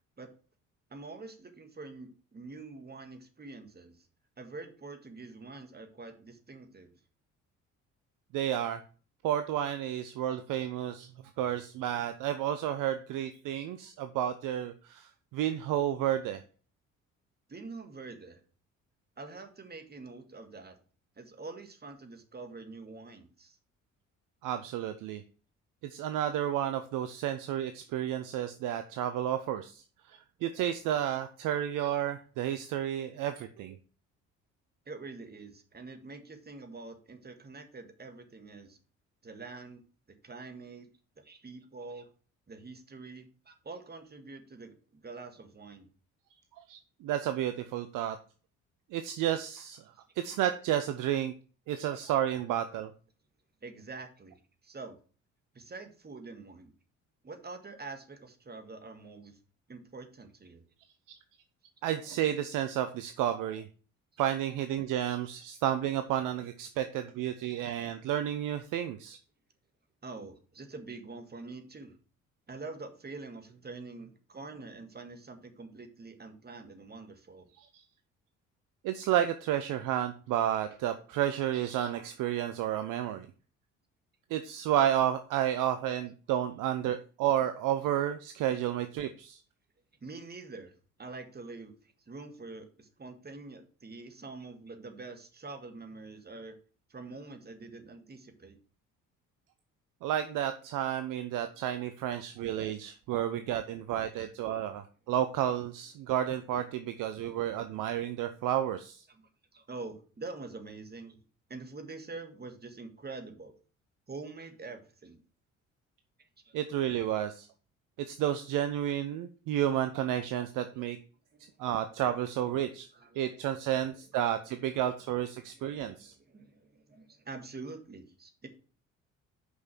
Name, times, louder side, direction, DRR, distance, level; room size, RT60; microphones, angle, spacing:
voice 1, 0.9-4.1 4.4-7.0 17.5-18.4 19.2-20.8 21.2-23.6 34.9-38.8 39.2-39.8 40.2-40.9 41.2-42.1 42.5-45.9 51.7-51.8 53.6-54.3 54.6-55.0 55.5-56.7 57.2-59.4 59.7-60.6 70.0-71.9 72.5-77.5 90.0-91.7 92.1-96.5 96.9-98.6 109.1-111.2 111.5-113.6 114.1-115.2 116.2-116.5 121.3-121.6 122.9-124.0 125.6-128.5, right 3 dB, 25° right, 6 dB, 1.8 m, -46 dB
voice 2, 8.3-8.8 9.2-11.1 11.4-16.4 24.4-25.2 25.8-33.8 46.6-48.2 48.9-49.8 50.2-51.3 51.7-52.9 61.8-63.7 64.2-69.2 77.6-77.8 78.8-83.3 84.3-89.4 100.0-109.0 116.5-117.5 118.0-121.0 121.6-122.9 123.1-126.1, right 11 dB, 50° right, 9 dB, 0.7 m, -31 dB
6.4 x 5.4 x 6.1 m, 0.39 s
figure-of-eight pair, 45°, 40 cm